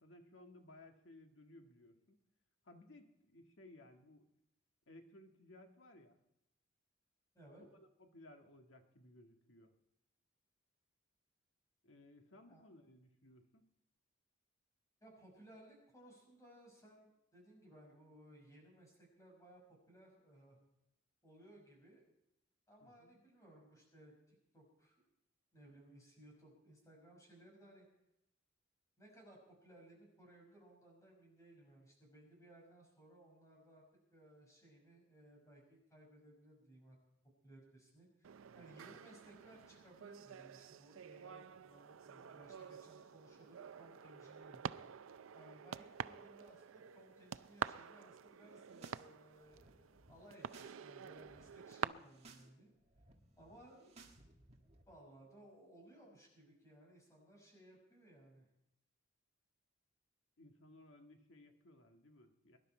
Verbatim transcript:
Zaten şu anda bayağı şeyler dönüyor biliyorsun. Ha bir de şey yani bu elektronik ticaret var ya. Evet. O da popüler olacak gibi gözüküyor. Ee, sen bu konuda ne düşünüyorsun? Ya popülerlik konusunda sen dediğin gibi hani bu yeni meslekler bayağı popüler e, oluyor gibi. Ama hani bilmiyorum işte TikTok, ne bileyim YouTube, Instagram şeyleri de hani ne kadar popülerliğini koruyabilir ondan da emin değilim. Yani işte belli bir yerden sonra onlar da artık e, şeyini e, belki kaybedebilir diyeyim artık popülaritesini. Yani yeni meslekler çıkabilir. Footsteps, take one, someone goes. Konuşuluyor, prompt engineering. Yani ben ilk kurumda aslında prompt engineering aslında biraz e, alay ediyorum. Meslek şeyi yani. Ama vallahi da oluyormuş gibi ki yani insanlar şey yapıyor yani. İnsanlar önünde şey yapıyorlar değil mi? Ya,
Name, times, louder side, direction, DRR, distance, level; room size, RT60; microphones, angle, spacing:
voice 1, 0.0-2.2 2.7-4.3 4.9-6.2 7.6-9.7 11.8-13.7 22.8-23.1 60.4-62.6, left 1 dB, 70° left, 4 dB, 1.7 m, -60 dB
voice 2, 15.0-19.6 19.9-20.6 21.2-22.0 22.7-24.9 25.5-27.9 29.0-33.8 34.1-37.0 37.4-38.3 38.5-44.6 45.3-52.7 53.4-54.0 54.9-58.5, right 1 dB, 15° left, -1 dB, 5.8 m, -61 dB
sound 1, 38.2-51.8, right 7 dB, 85° right, 0.4 m, -48 dB
sound 2, 48.5-49.1 49.3-50.8 51.0-51.4 51.9-52.5 52.8-54.8, right 3 dB, 35° right, 1.8 m, -62 dB
22.5 x 11.0 x 4.3 m, 0.84 s
head